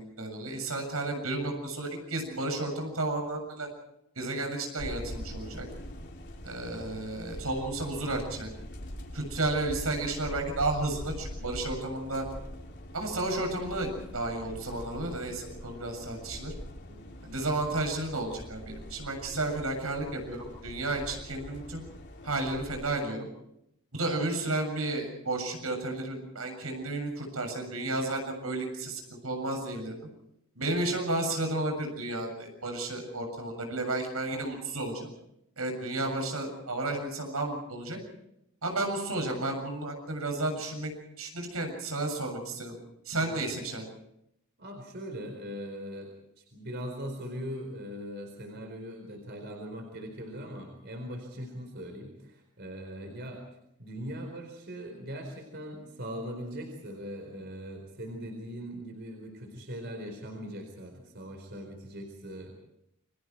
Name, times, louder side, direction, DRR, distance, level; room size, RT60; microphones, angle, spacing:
voice 1, 0.0-3.7 4.2-5.7 6.4-8.5 9.1-12.2 12.9-16.5 17.2-21.8 22.2-23.3 23.9-30.0 30.6-35.1 35.6-38.0 38.6-40.9 41.2-42.8 43.1-43.9, right 2 dB, 85° right, 4 dB, 7.1 m, -32 dB
sound 1, 4.8-22.8, equal, 55° left, 3.6 m, -43 dB
voice 2, 44.6-46.1 46.4-53.4 53.8-62.5, equal, 50° right, 3 dB, 4.5 m, -40 dB
29.0 x 23.0 x 4.7 m, 0.78 s
head